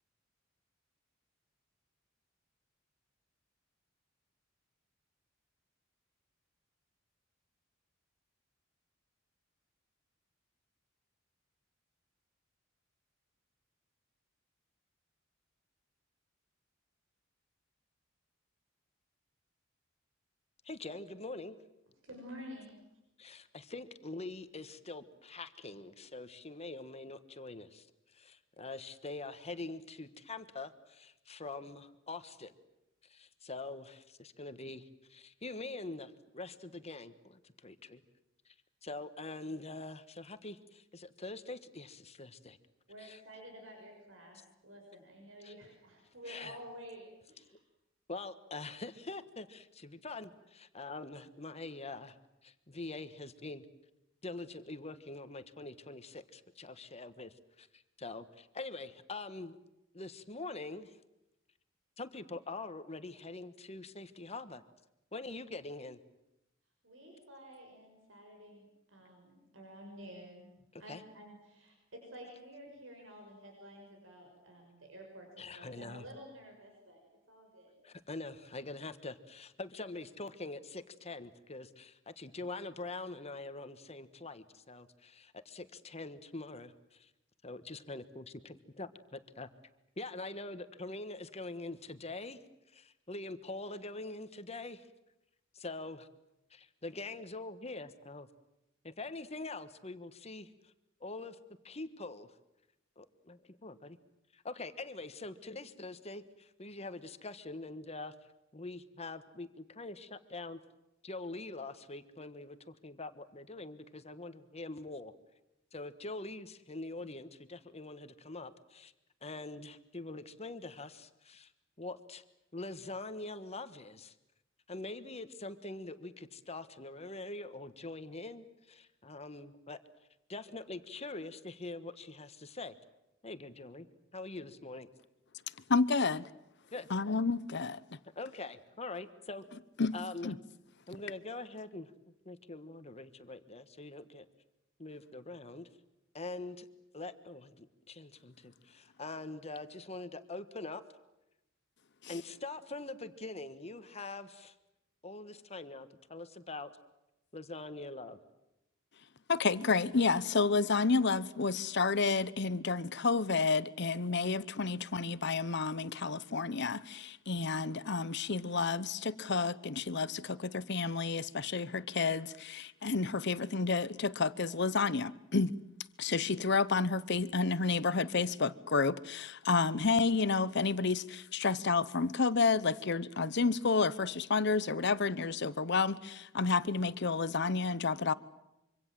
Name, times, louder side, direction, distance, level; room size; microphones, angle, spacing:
voice 1, 20.6-21.6 23.2-27.9 28.1-32.5 33.0-38.0 38.5-38.6 38.8-42.6 43.0-43.2 45.4-45.5 46.3-46.6 48.1-52.2 52.4-53.6 54.2-59.6 59.9-61.0 62.0-64.6 65.1-66.0 70.7-71.0 75.4-76.0 77.8-87.1 87.4-89.5 90.0-92.4 92.7-94.9 95.5-96.1 96.5-98.3 98.8-100.7 101.0-101.4 101.6-102.3 103.0-104.0 104.3-108.1 108.5-110.6 111.0-115.1 115.7-118.9 119.2-121.5 121.8-122.2 122.5-124.1 124.7-129.8 130.3-132.8 133.2-134.9 136.7-136.9 138.1-139.4 139.9-140.3 140.9-141.9 142.2-144.2 144.8-145.7 146.1-146.7 146.9-150.8 152.1-154.5 155.0-156.7 157.3-158.2, left 2 dB, 35° left, 1.4 m, -44 dB
voice 2, 22.0-22.8 42.9-47.6 66.8-70.5 70.8-77.8, equal, 85° right, 6.2 m, -51 dB
voice 3, 135.7-136.3 136.9-138.0 139.8-139.9 140.2-140.3 152.0-152.1 159.3-175.5 176.0-188.1, left 4 dB, 60° left, 0.9 m, -30 dB
25.5 x 25.0 x 7.6 m
head